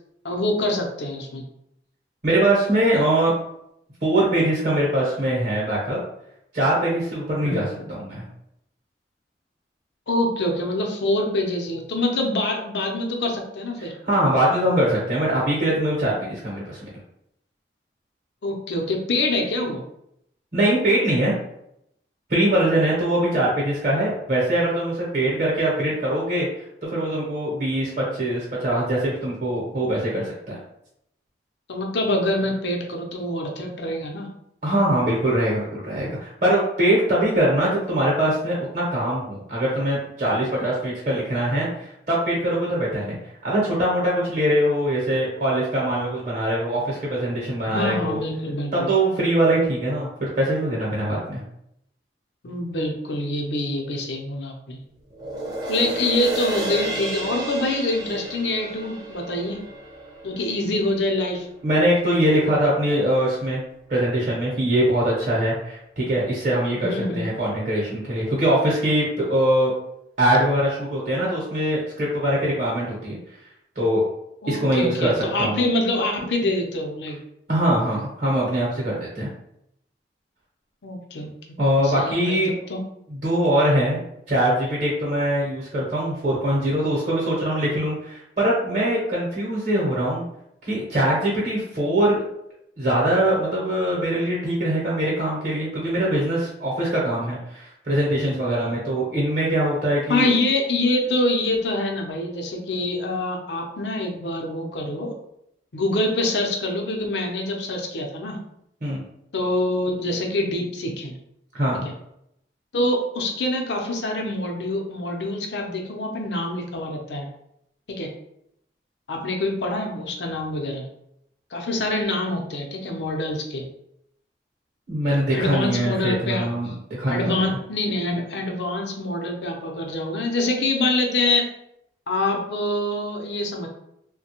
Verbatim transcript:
वो कर सकते हैं उसमें। मेरे पास में अ, फोर पेजेस का मेरे पास में है बैकअप। चार पेजेस से ऊपर नहीं जा हम्म। सकता हूँ मैं। ओके ओके, मतलब फोर पेजेस ही हो। तो मतलब बाद बाद में तो कर सकते हैं ना फिर। हाँ, बाद में तो हम कर सकते हैं, बट अभी के लिए तो मैं चार पेजेस का मेरे पास में है। ओके ओके, पेड है क्या वो? नहीं, पेड नहीं है। फ्री वर्जन है तो वो अभी चार पेजेस का है। वैसे अगर तुम उसे पेड करके अपग्रेड करोगे तो फिर वो तुमको बीस पच्चीस पचास जैसे भी तुमको हो वैसे कर सकता है। तो मतलब अगर मैं पेड करूँ तो वो वर्थ इट रहेगा ना? हाँ हाँ, बिल्कुल रहेगा, बिल्कुल रहेगा। पर पेड तभी करना जब तुम्हारे पास में उतना काम हो। अगर तुम्हें चालीस पचास पेज का लिखना है तब पेड करोगे तो बेटर है। अगर छोटा मोटा कुछ ले रहे हो, जैसे कॉलेज का मान लो कुछ बना रहे हो, ऑफिस के प्रेजेंटेशन बना हाँ रहे हाँ, हो, बिल्कुल तब बिल्कुल। तो फ्री वाला ही ठीक है ना, फिर पैसे क्यों देना बिना बात में। बिल्कुल, ये भी ये भी सही बोला आपने। लेकिन ये तो हो गई, ठीक है। और कोई भाई इंटरेस्टिंग एआई टूल बताइए जो कि इजी हो जाए लाइफ। मैंने एक तो ये लिखा था अपनी अ, उसमें प्रेजेंटेशन में कि ये बहुत अच्छा है। ठीक है, इससे हम ये कर हम्म सकते हैं हम्म। कंटेंट क्रिएशन के लिए, क्योंकि ऑफिस की एड वगैरह शूट होते हैं ना, तो उसमें स्क्रिप्ट वगैरह की रिक्वायरमेंट होती है। तो इसको मैं ओके यूज़ कर ओके, तो सकता आप हूँ। ही मतलब आप ही दे देते हो लाइक? हाँ हाँ, हम अपने आप से कर देते हैं। ओके ओके, और सही है भाई बाकी तब तो। दो और हैं। चैट जीपीटी एक तो मैं यूज़ करता हूँ फोर पॉइंट जीरो, तो उसको भी सोच रहा हूँ लिख लूँ। पर अब मैं कंफ्यूज ये हो रहा हूँ कि चैट जीपीटी फोर ज़्यादा मतलब अ, मेरे लिए ठीक रहेगा मेरे काम के लिए, क्योंकि मेरा बिजनेस ऑफिस का काम है प्रेजेंटेशंस वगैरह में। तो इनमें क्या होता है हाँ, कि ये ये तो ये तो है ना भाई, जैसे कि अ, आप ना एक बार वो कर लो, गूगल पे सर्च कर लो, क्योंकि मैंने जब सर्च किया था ना, हम्म। तो जैसे कि डीप सीख है, ठीक हाँ है। तो उसके ना काफी सारे मॉड्यूल मॉड्यूल्स के आप देखो वहाँ पे नाम लिखा हुआ रहता है, ठीक है। आपने कभी पढ़ा है वो उसका नाम वगैरह? काफी सारे नाम होते हैं, ठीक है, मॉडल्स के। मैंने देखा नहीं एडवांस है मॉडल फिर, पे नाम देखा नहीं एडवांस मैंने। नहीं नहीं एडवांस मॉडल पे आप अगर जाओगे ना, जैसे कि मान लेते हैं आप, अ, ये समझ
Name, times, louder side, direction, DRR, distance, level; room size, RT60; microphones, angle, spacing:
voice 1, 0.2-1.4 7.4-7.8 10.1-13.9 18.4-19.8 28.0-28.1 31.7-34.3 47.7-48.9 52.4-54.8 55.7-59.6 60.2-61.5 66.8-67.3 74.4-77.2 80.8-81.6 81.8-82.4 82.7-82.8 100.1-105.1 105.7-108.4 109.3-111.1 112.7-117.3 118.0-118.1 119.1-120.8 121.5-123.6 125.3-126.5 127.1-131.5 132.1-133.7, left 1 dB, 80° left, 2 dB, 0.6 m, -25 dB
voice 2, 2.2-3.3 4.0-6.0 6.5-8.2 13.8-16.8 20.5-21.3 22.3-26.5 26.9-30.5 34.6-43.2 43.4-48.2 48.7-51.4 61.6-63.6 63.9-69.7 70.2-73.2 73.8-74.0 74.5-75.6 77.5-79.3 81.6-82.5 83.1-84.0 84.3-90.2 90.6-92.2 92.8-100.3 108.8-109.0 111.5-111.9 124.9-126.7 127.0-127.5, right 1 dB, 45° right, -5 dB, 0.8 m, -22 dB
sound 1, 55.1-61.7 62.1-62.2, right 1 dB, 25° right, 0.6 m, -32 dB
3.3 x 2.2 x 2.8 m, 0.77 s
head